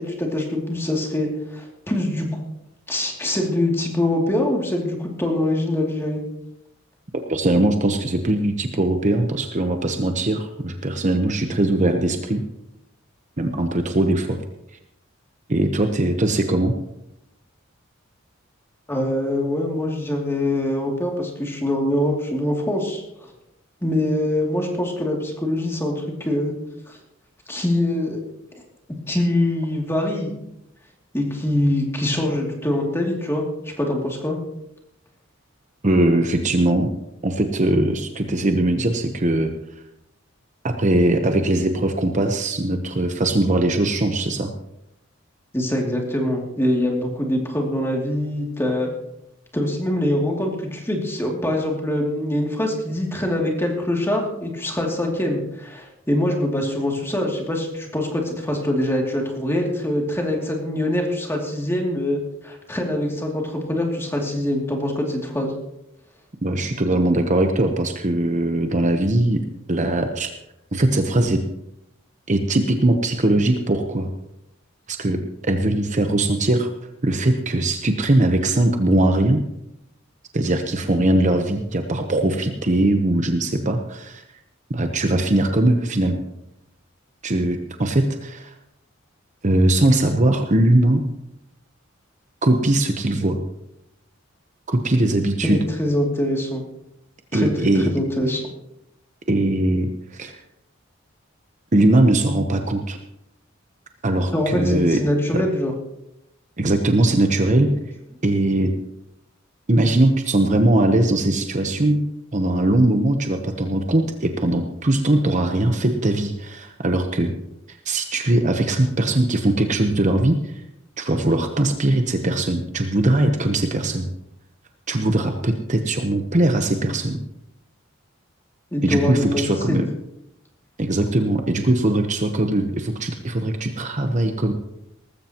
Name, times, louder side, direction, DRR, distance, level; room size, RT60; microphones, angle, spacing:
voice 1, 0.0-2.3 2.9-6.2 18.9-23.0 23.8-26.6 26.9-27.0 27.5-28.2 28.5-28.6 29.1-30.3 31.1-34.4 45.5-48.9 49.5-65.5 95.4-96.6 97.3-97.5 97.7-98.4 104.3-105.7 128.7-129.8, left 1 dB, 10° left, 0 dB, 2.7 m, -24 dB
voice 2, 7.3-12.4 13.4-14.4 15.5-16.7 35.8-36.9 37.2-39.5 40.6-44.5 66.4-69.4 69.7-70.3 70.7-71.4 72.3-74.1 74.9-76.7 77.0-79.4 80.3-84.2 84.7-86.2 87.2-88.5 89.4-91.0 92.4-93.4 94.7-95.6 97.3-97.9 99.3-100.3 101.7-103.0 104.0-105.0 105.3-105.4 106.6-107.7 108.2-108.7 109.7-112.0 112.3-117.3 117.8-120.5 121.0-124.1 124.9-127.2 128.8-129.8 130.8-134.5, right 1 dB, 35° right, 5 dB, 1.0 m, -20 dB
19.0 x 15.0 x 3.0 m, 0.85 s
head